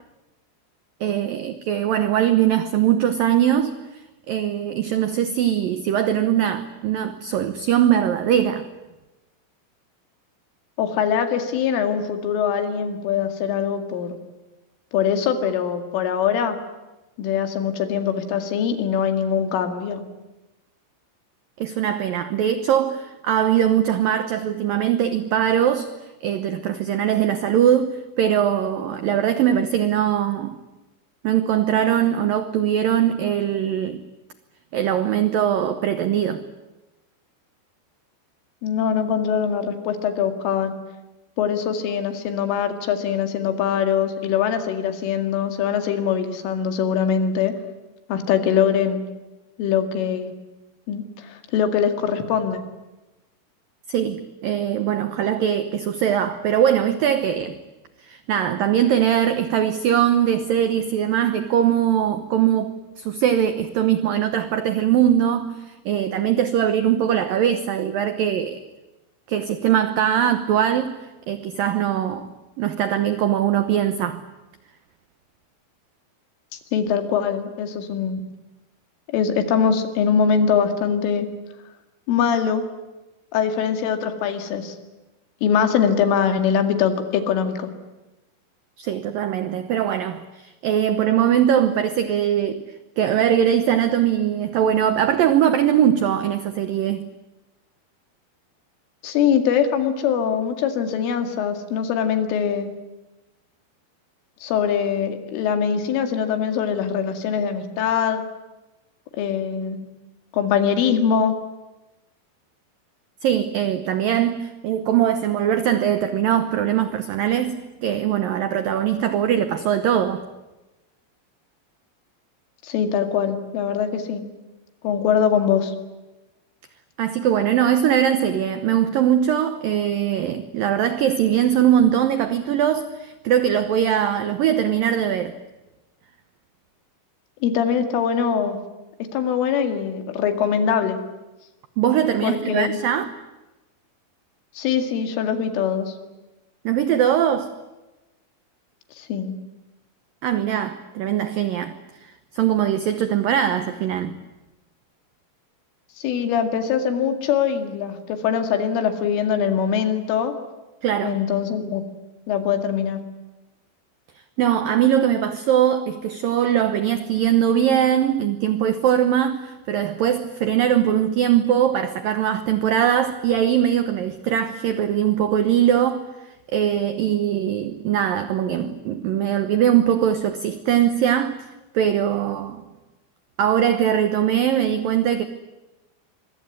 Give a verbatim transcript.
eh, que bueno, igual viene hace muchos años, eh, y yo no sé si, si va a tener una, una solución verdadera. Ojalá que sí, en algún futuro alguien pueda hacer algo por, por eso, pero por ahora, desde hace mucho tiempo que está así y no hay ningún cambio. Es una pena. De hecho, ha habido muchas marchas últimamente y paros eh, de los profesionales de la salud, pero la verdad es que me parece que no, no encontraron o no obtuvieron el, el aumento pretendido. No, no encontraron la respuesta que buscaban. Por eso siguen haciendo marchas, siguen haciendo paros y lo van a seguir haciendo, se van a seguir movilizando seguramente hasta que logren lo que, lo que les corresponde. Sí, eh, bueno, ojalá que, que suceda. Pero bueno, viste que, nada, también tener esta visión de series y demás de cómo, cómo sucede esto mismo en otras partes del mundo, eh, también te ayuda a abrir un poco la cabeza y ver que, que el sistema acá actual eh, quizás no, no está tan bien como uno piensa. Sí, tal cual. Eso es un, es- estamos en un momento bastante malo, a diferencia de otros países, y más en el tema, en el ámbito eco- económico. Sí, totalmente. Pero bueno, eh, por el momento me parece que, que ver Grey's Anatomy está bueno. Aparte, uno aprende mucho en esa serie. Sí, te deja mucho, muchas enseñanzas, no solamente sobre la medicina, sino también sobre las relaciones de amistad, eh, compañerismo. Sí, eh, también eh, cómo desenvolverse ante determinados problemas personales, que bueno, a la protagonista pobre le pasó de todo. Sí, tal cual, la verdad que sí, concuerdo con vos. Así que bueno, no, es una gran serie, me gustó mucho. Eh, la verdad es que si bien son un montón de capítulos, creo que los voy a, los voy a terminar de ver. Y también está bueno, está muy buena y recomendable, ¿Vos lo terminaste de ver porque ya? sí, sí, yo los vi todos. ¿Los viste todos? Sí. Ah, mirá, tremenda genia. Son como dieciocho temporadas al final. Sí, la empecé hace mucho y las que fueron saliendo las fui viendo en el momento, Claro. entonces no, la pude terminar. No, a mí lo que me pasó es que yo los venía siguiendo bien, en tiempo y forma, pero después frenaron por un tiempo para sacar nuevas temporadas y ahí medio que me distraje, perdí un poco el hilo, eh, y nada, como que me olvidé un poco de su existencia, pero ahora que retomé me di cuenta que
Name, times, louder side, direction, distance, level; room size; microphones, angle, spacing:
voice 1, 1.0-3.8 4.3-8.7 21.6-25.9 26.2-30.6 31.2-34.0 34.7-36.4 53.9-57.6 58.0-68.6 69.3-72.3 72.6-74.3 88.8-92.6 93.0-97.1 113.2-120.2 127.0-135.3 141.8-143.1 146.6-147.5 150.2-154.2 160.8-161.2 164.4-176.0 176.5-181.4 181.7-182.6 183.4-185.2, right 10 dB, 85° right, 1.9 m, -21 dB
voice 2, 10.8-14.2 14.9-16.6 17.2-20.0 38.6-40.7 41.4-47.5 48.1-49.0 49.6-50.3 50.9-52.6 76.5-78.2 79.1-81.3 82.1-82.6 83.3-84.8 85.4-87.7 99.0-102.7 104.4-108.3 109.2-109.9 110.3-111.3 122.6-124.3 124.8-125.7 137.4-138.6 139.0-141.0 142.2-142.8 144.6-145.9 149.0-149.4 156.0-160.3 161.0-161.8 162.3-163.0, left 7 dB, 80° left, 4.7 m, -22 dB
25.5 x 23.0 x 9.7 m
omnidirectional pair, 5.6 m